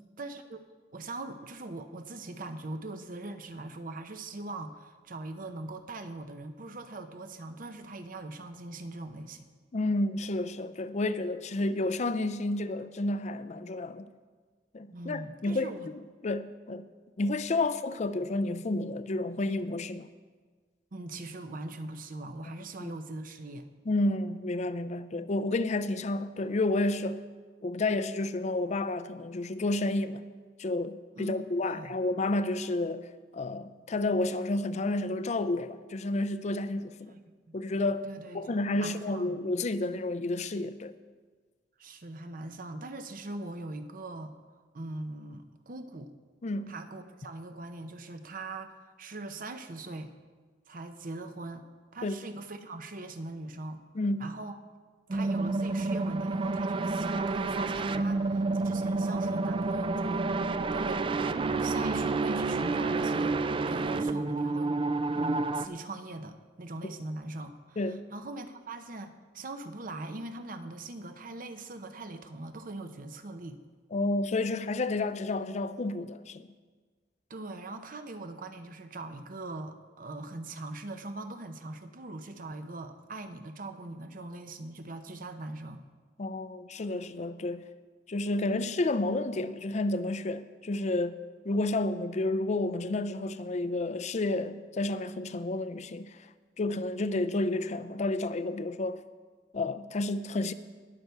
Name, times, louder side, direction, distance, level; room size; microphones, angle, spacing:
voice 1, 0.2-0.6 0.9-9.5 14.9-15.9 20.9-23.7 31.2-32.0 37.1-37.6 38.0-38.5 38.8-39.4 41.8-44.4 44.7-46.1 46.7-50.1 50.7-51.7 51.9-53.8 54.2-54.6 55.1-64.8 65.2-73.6 77.3-85.8, right 2 dB, 50° right, 0.7 m, -41 dB
voice 2, 9.7-14.1 14.7-15.7 16.2-16.9 17.2-20.1 22.8-22.9 23.9-27.2 27.6-30.2 30.6-33.1 33.3-37.1 37.5-38.1 38.3-40.9 46.4-46.7 52.0-52.2 53.9-54.3 67.8-68.0 73.9-76.5 86.2-87.6 88.1-91.2 91.5-96.2 96.6-99.0 99.5-100.5, left 2 dB, 40° left, 0.5 m, -30 dB
sound 1, 55.1-65.7, right 3 dB, 30° right, 0.4 m, -29 dB
19.5 x 6.8 x 4.6 m
head